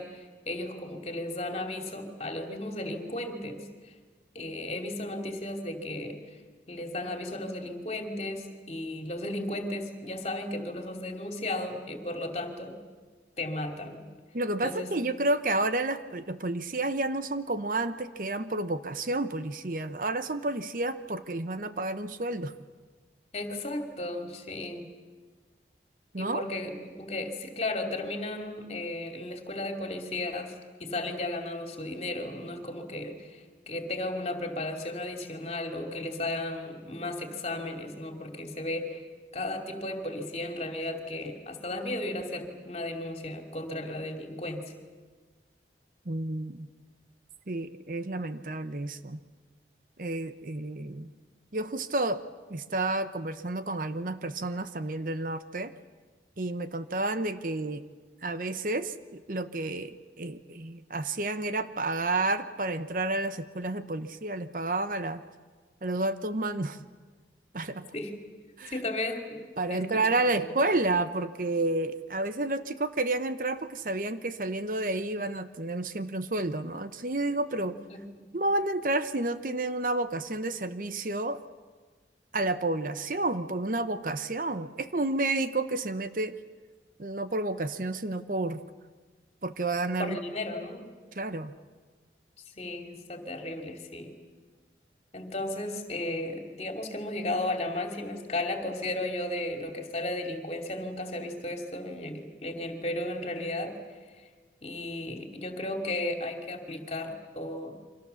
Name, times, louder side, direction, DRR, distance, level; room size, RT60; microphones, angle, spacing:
voice 1, 0.0-3.9 4.3-6.4 6.7-12.7 13.4-14.0 14.6-14.9 23.3-24.9 26.2-39.0 39.3-44.7 67.9-68.1 68.7-69.4 69.7-70.5 77.9-78.3 90.0-90.8 92.6-94.1 95.1-103.7 104.2-104.3 104.6-107.7, left 1 dB, 35° left, 4 dB, 2.9 m, -35 dB
voice 2, 14.3-22.5 26.1-26.4 46.1-46.7 47.5-49.2 50.0-51.1 51.5-52.2 52.5-55.7 56.4-57.8 58.2-65.2 65.8-66.8 67.5-67.8 68.6-68.7 69.6-77.8 78.3-81.4 82.3-86.4 87.0-88.6 89.4-90.2 91.1-91.5, right 2 dB, 50° right, 11 dB, 0.8 m, -30 dB
29.0 x 24.5 x 7.1 m, 1.4 s
head